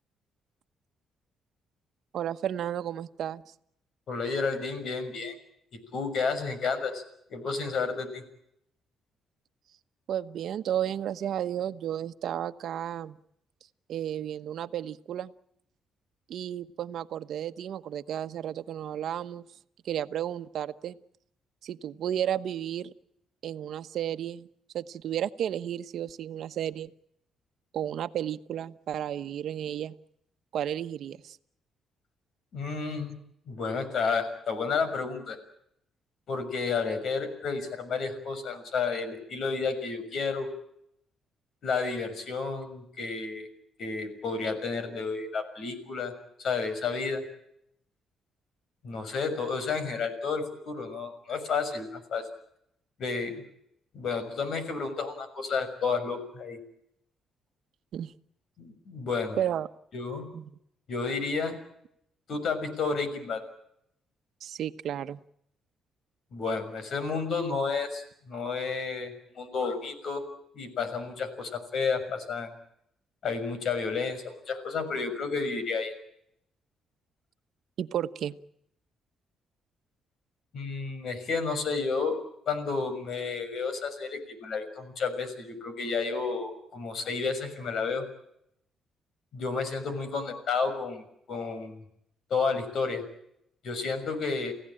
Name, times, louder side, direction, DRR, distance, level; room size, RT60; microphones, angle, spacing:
voice 1, 2.1-3.4 10.1-13.2 13.9-15.3 16.3-19.4 19.8-21.0 21.6-22.9 23.4-24.5 24.7-26.9 27.7-29.9 30.5-31.4 57.9-58.1 59.4-59.7 60.3-60.5 64.4-65.2 77.8-78.4, right 10 dB, 70° right, 11 dB, 1.1 m, -33 dB
voice 2, 4.1-5.3 5.9-7.0 7.3-8.2 32.5-33.1 33.5-35.4 36.3-40.5 41.6-43.5 43.8-46.1 46.4-47.2 48.8-52.3 53.0-53.4 53.9-56.6 58.6-59.4 59.9-60.3 60.9-61.6 62.3-63.4 66.3-70.2 70.6-72.5 73.2-75.9 80.5-82.2 82.5-88.1 89.3-91.0 91.3-91.8 92.3-93.0 93.6-94.5, left 4 dB, 60° left, 10 dB, 6.4 m, -31 dB
30.0 x 16.5 x 8.9 m, 0.76 s
cardioid pair, 90°, 0 cm